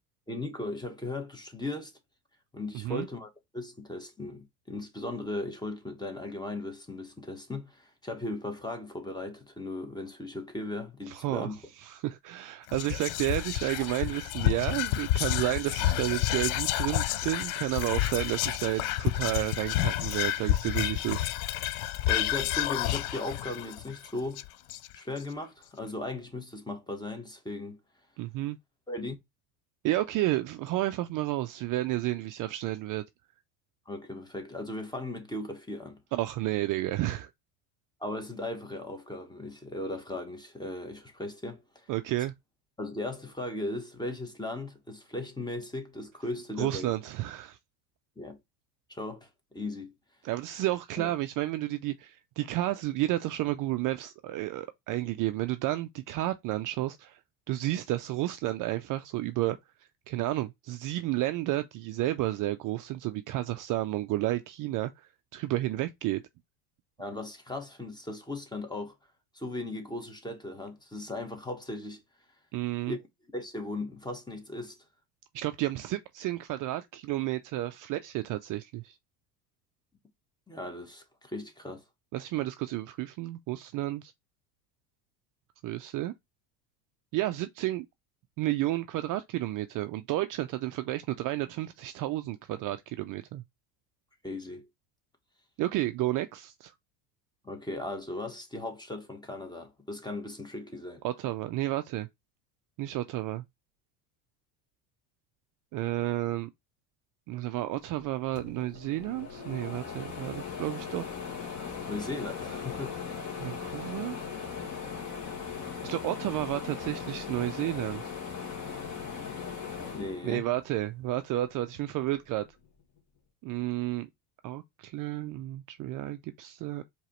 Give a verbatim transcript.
Hey Nico, ich habe gehört, du studierst und ich Mhm. wollte mal dein Wissen testen. Insbesondere, ich wollte mit deinem Allgemeinwissen ein bisschen testen. Ich habe hier ein paar Fragen vorbereitet, wenn du, wenn es für dich okay wäre, die zu Boah. beantworten. Also ich sag dir ehrlich, Allgemeinwissen, ja. Kann sein, dass ich da jetzt sehr gut drin bin. Kann aber auch sein, dass ich da jetzt total reinkacken werde, sag ich dir so, wie es ist. Ja, ich sag zugeben, ich habe die Aufgaben jetzt nicht so schwer gemacht. Also eigentlich müsste es machbar sein, deswegen Mhm. ready. Ja, okay, hau einfach mal raus. Wir werden ja sehen, wie ich abschneiden werde. Okay, perfekt. Also wir fangen mit Geografie an. Ach nee, Digga. Aber es sind einfache Aufgaben, ich, äh, oder Fragen, ich, äh, ich verspreche es dir. Okay. Also die erste Frage ist, welches Land ist flächenmäßig das größte der Welt? Russland. Ja, ciao, easy. Ja, aber das ist ja auch klar. Ich meine, wenn du dir die, die Karte, jeder hat doch schon mal Google Maps äh, eingegeben. Wenn du dann die Karten anschaust, du siehst, dass Russland einfach so über, keine Ahnung, sieben Länder, die selber sehr groß sind, so wie Kasachstan, Mongolei, China, drüber hinweggeht. Ja, und was ich krass finde, ist, dass Russland auch so wenige große Städte hat. Es ist einfach hauptsächlich Mm, irgendeine Fläche, wo fast nichts ist. Ich glaube, die haben siebzehn Quadratkilometer Fläche tatsächlich. Ja, das ist richtig krass. Lass mich mal das kurz überprüfen. Russland, Größe. Ja, siebzehn Millionen Quadratkilometer. Und Deutschland hat im Vergleich nur dreihundertfünfzigtausend Quadratkilometer. Crazy. Okay, go next. Okay, also, was ist die Hauptstadt von Kanada? Das kann ein bisschen tricky sein. Ottawa. Nee, warte. Nicht Ottawa. Ähm, da war Ottawa, war Neuseeland? Nee, warte, war doch, glaube ich doch. Neuseeland. Vancouver? Ich glaube, Ottawa war tatsächlich Neuseeland. Nee, Nee. warte, warte, warte, warte, ich bin verwirrt gerade. Mm, Auckland, Montreal gibt's da.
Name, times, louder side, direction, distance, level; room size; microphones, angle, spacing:
voice 1, 0.3-1.9 2.5-11.6 22.1-24.4 24.9-27.8 28.9-29.1 33.9-36.0 38.0-41.8 42.8-46.9 48.2-48.4 48.9-49.9 51.0-51.1 67.0-68.9 69.3-72.0 72.9-73.0 73.3-74.8 80.5-81.8 94.2-94.7 97.4-101.0 111.9-113.0 119.9-120.4, left 2 dB, 10° left, 1.2 m, -37 dB
voice 2, 2.7-3.1 11.1-21.3 28.2-28.6 29.8-33.0 36.1-37.3 41.9-42.3 46.6-47.6 50.2-57.2 57.5-59.6 60.1-66.2 72.5-73.0 75.3-79.0 82.1-84.1 85.6-86.1 87.1-87.9 88.4-93.4 95.6-96.7 101.0-102.1 102.8-103.4 105.7-106.5 107.3-111.1 113.4-114.2 115.8-118.1 120.2-122.5 123.4-124.1 124.4-126.8, right 16 dB, 45° right, 0.4 m, -31 dB
Whispering, 12.7-25.2, left 14 dB, 60° left, 0.6 m, -30 dB
sound 1, 108.0-108.1 108.3-120.9 121.4-122.5, left 6 dB, 35° left, 1.8 m, -39 dB
4.7 x 3.0 x 3.1 m
supercardioid pair, 90°, 48 cm